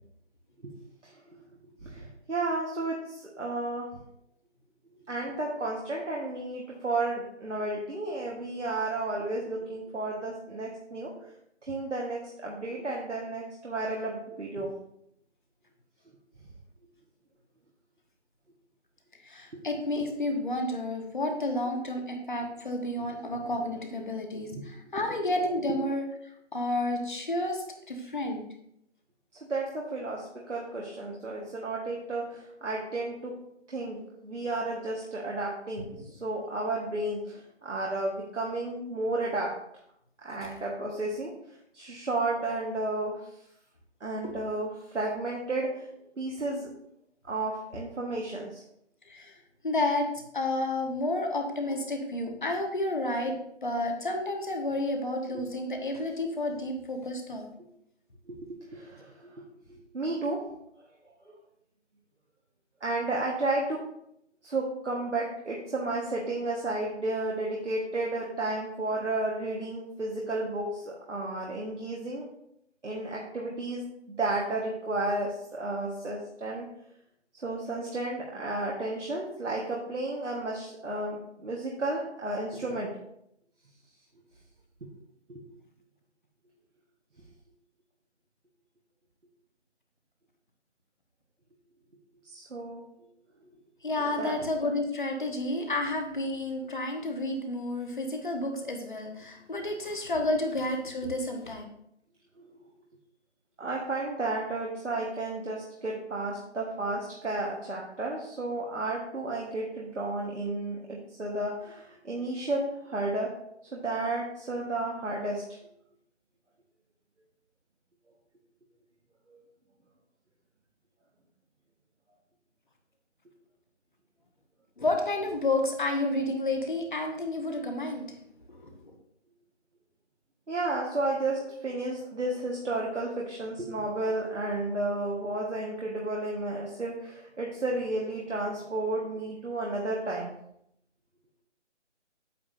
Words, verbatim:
Yeah, so it's uh, and the constant and need for novelty. eh, We are always looking for the next new thing, the next update, and the next viral up video. It makes me wonder what the long term effect will be on our cognitive abilities. Are we getting dumber or just different? So that's the philosophical question. So it's not it. Uh, I tend to think we are uh, just adapting. So our brain are uh, becoming more adapt and uh, processing short and uh, and uh, fragmented pieces of informations. That's a more optimistic view. I hope you're right, but sometimes I worry about losing the ability for deep focused thought. Me too. And I try to so combat it's uh, my setting aside uh, dedicated uh, time for uh, reading physical books or engaging in activities that uh, require uh, sustained so sustained uh, attention like uh, playing a mus- uh, musical uh, instrument. So Yeah, that that's a good strategy. I have been trying to read more physical books as well, but it's a struggle to get through this sometime. I find that uh, it's I can just get past the first ca- chapter. So R two I get drawn in. It's uh, the initial hurdle. So that's uh, the hardest. What kind of books are you reading lately? Anything you would recommend? Yeah. So I just finished this historical fictions novel and uh, was incredibly immersive. It's a really transport me to another time.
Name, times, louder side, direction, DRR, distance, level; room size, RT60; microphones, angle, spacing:
voice 1, 1.8-3.9 5.0-11.1 11.6-14.7 19.5-19.6 24.5-24.7 25.7-25.8 29.3-33.4 33.7-35.9 36.2-39.6 40.2-41.3 41.7-43.2 44.0-45.9 46.2-46.7 47.2-48.6 55.3-55.4 58.3-60.4 62.8-63.8 64.4-72.2 72.8-73.9 74.2-76.7 77.4-82.9 85.3-85.4 92.2-92.8 94.2-94.4 102.5-102.6 103.6-113.3 113.7-115.4 130.5-140.3, right 2 dB, 80° right, -2 dB, 1.6 m, -32 dB
voice 2, 19.2-26.0 26.5-28.4 36.0-36.1 40.4-40.5 44.2-44.3 49.1-49.4 49.6-53.4 53.6-57.5 93.8-101.7 124.8-128.1 128.5-128.9, left 2 dB, 45° left, 3 dB, 1.3 m, -31 dB
8.5 x 7.0 x 2.7 m, 0.76 s
figure-of-eight pair, 170°, 35 cm